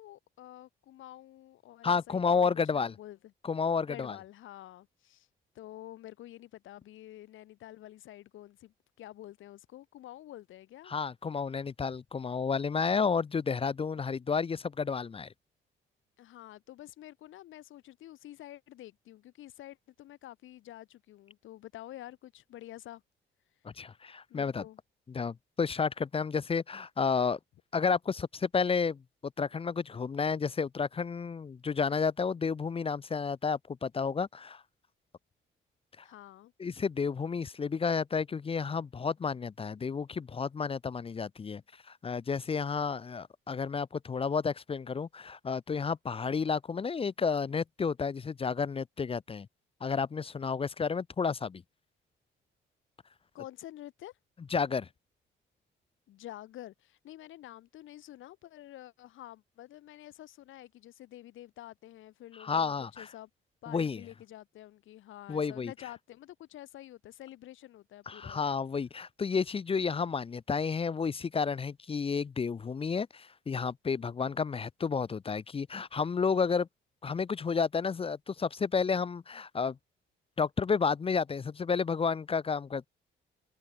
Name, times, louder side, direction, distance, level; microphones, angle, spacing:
voice 1, 0.0-2.5 2.7-3.3 3.9-5.3 5.5-10.9 16.2-23.0 24.3-24.8 36.0-36.5 53.3-54.1 56.1-63.3 63.6-68.4, left 14 dB, 80° left, 3.0 m, -49 dB
voice 2, 1.8-3.0 3.4-4.2 10.9-15.3 23.6-24.7 25.1-27.4 27.7-29.0 29.4-34.6 36.6-41.6 41.9-49.5 49.8-51.6 54.5-54.9 62.4-63.1 63.7-64.0 65.3-65.7 68.1-76.7 77.0-79.8 80.4-82.9, left 5 dB, 30° left, 0.6 m, -31 dB
cardioid pair, 90°, 20 cm